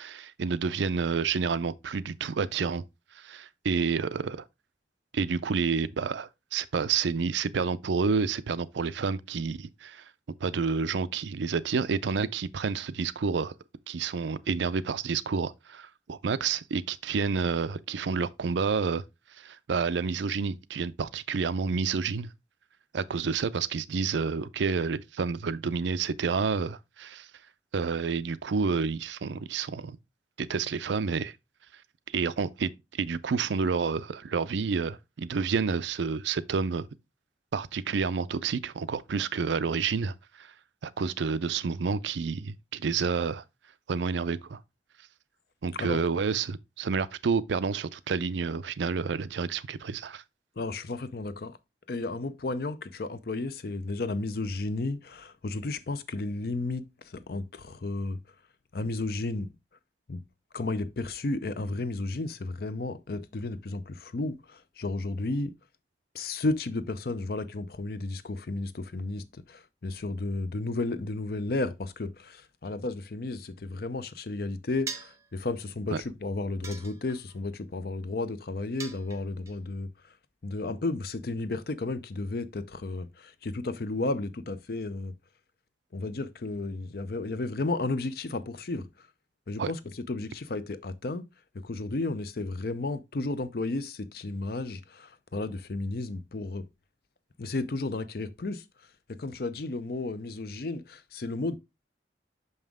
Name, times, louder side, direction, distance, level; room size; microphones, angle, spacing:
voice 1, 0.0-2.8 3.1-4.4 5.1-10.0 10.4-13.5 13.9-19.0 19.4-22.3 22.9-27.3 27.7-30.0 30.4-31.3 32.1-36.9 37.5-40.5 40.8-43.4 43.9-44.6 45.6-50.2 89.6-89.7, right 5 dB, 80° right, 0.4 m, -29 dB
voice 2, 50.6-51.6 51.9-58.2 58.7-59.5 60.1-60.2 60.5-65.5 66.1-80.1 80.4-85.1 85.9-89.1 89.5-91.2 91.6-96.7 97.4-98.6 99.1-101.6, left 2 dB, 55° left, 0.6 m, -33 dB
sound 1, 74.9-75.3 76.6-77.4 78.8-79.5, right 4 dB, 15° right, 0.7 m, -40 dB
6.0 x 5.5 x 3.5 m
head